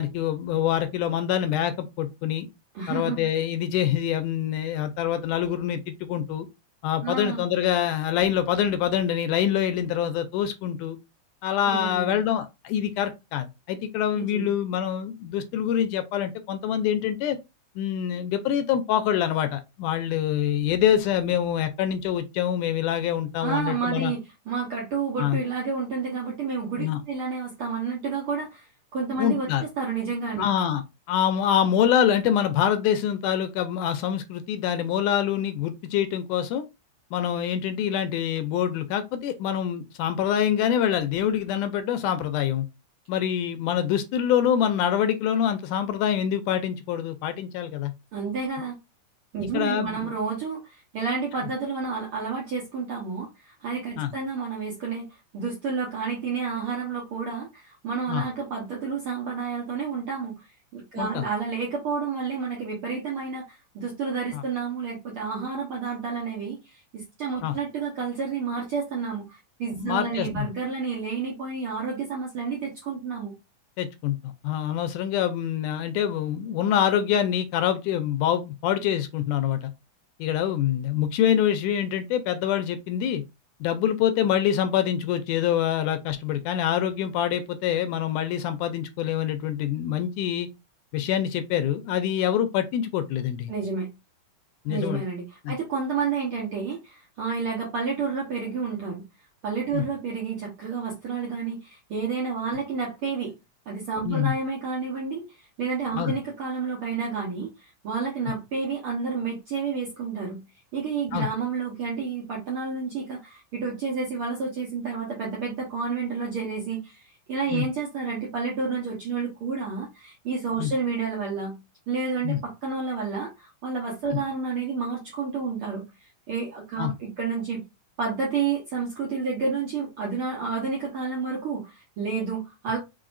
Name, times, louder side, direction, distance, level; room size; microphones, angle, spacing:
voice 1, 0.0-2.5 2.9-6.5 6.8-11.0 11.4-17.4 17.8-24.1 25.2-25.4 26.8-27.0 29.2-29.7 30.4-30.8 31.1-36.6 37.1-42.7 43.1-47.9 49.5-50.1 54.0-54.2 58.1-58.3 61.0-61.3 64.3-64.4 67.4-67.6 69.8-70.5 73.8-79.7 80.2-83.2 83.6-90.5 90.9-93.5 94.7-95.0 95.5-95.6 99.7-99.8 104.0-104.3 106.0-106.2 111.1-111.3 117.5-117.7 120.6-120.7 122.2-122.4 124.1-124.2 126.8-126.9, left 10 dB, 80° left, 2.0 m, -25 dB
voice 2, 2.7-3.3 7.0-7.4 11.6-12.2 14.1-14.5 23.4-28.7 28.9-30.4 48.1-48.7 49.3-55.1 55.3-73.3 93.5-93.9 94.7-99.0 99.4-103.3 103.7-110.4 110.7-121.6 121.9-127.6 128.0-132.8, right 5 dB, 65° right, 1.3 m, -30 dB
4.8 x 4.1 x 2.5 m
omnidirectional pair, 3.8 m